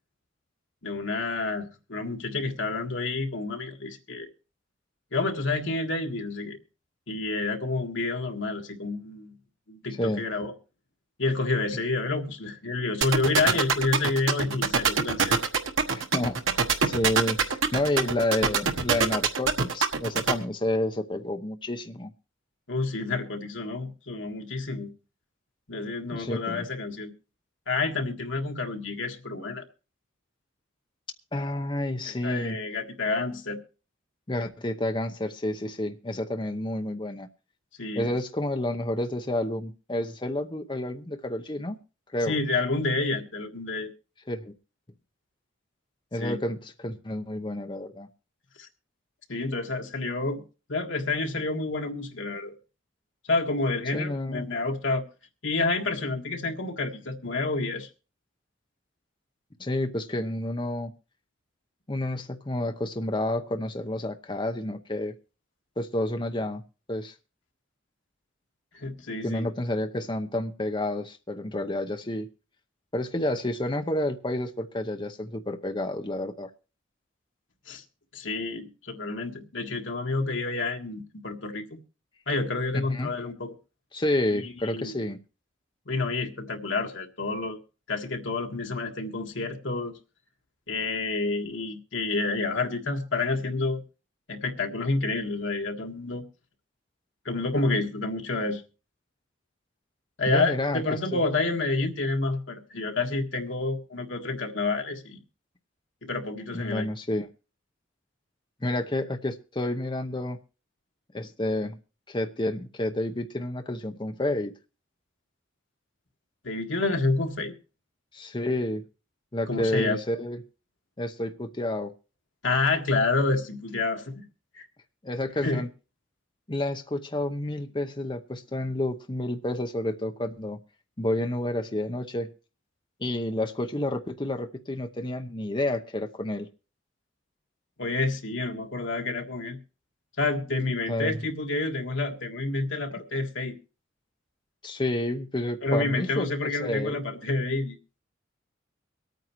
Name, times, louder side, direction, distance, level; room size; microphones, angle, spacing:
voice 1, 0.8-4.3 5.1-6.6 7.1-9.4 9.7-10.5 11.2-15.4 22.7-24.9 25.7-27.1 27.7-29.6 32.1-33.6 37.8-38.1 42.3-43.9 46.2-46.4 48.6-48.7 49.3-50.4 50.7-52.5 53.3-55.0 55.4-57.9 68.7-69.5 77.7-77.8 78.1-81.8 82.3-83.5 84.3-85.0 85.9-87.6 87.9-89.9 90.7-93.8 94.3-96.2 97.2-98.6 100.2-105.2 106.0-106.9 116.4-117.5 119.5-120.0 122.4-124.2 124.5-124.6 125.4-125.6 137.8-139.6 140.2-143.5 145.6-147.8, left 3 dB, 75° left, 1.7 m, -29 dB
sound 1, 13.0-20.3, right 5 dB, 85° right, 1.2 m, -23 dB
voice 2, 15.9-22.1 26.1-26.7 31.3-32.6 34.3-37.3 38.0-41.8 42.1-42.4 44.3-44.5 46.1-48.1 53.9-54.5 59.6-60.9 61.9-65.2 65.8-66.6 66.9-67.1 69.2-72.3 72.9-76.5 82.7-83.1 83.9-85.2 100.3-101.2 106.5-107.3 108.6-110.4 111.1-111.8 112.1-114.5 118.1-118.8 119.3-120.4 121.0-121.9 125.0-125.7 126.5-130.6 131.0-132.3 133.0-136.5 140.9-141.2 144.6-147.0, left 1 dB, 25° left, 0.8 m, -30 dB
24.0 x 9.1 x 3.0 m
head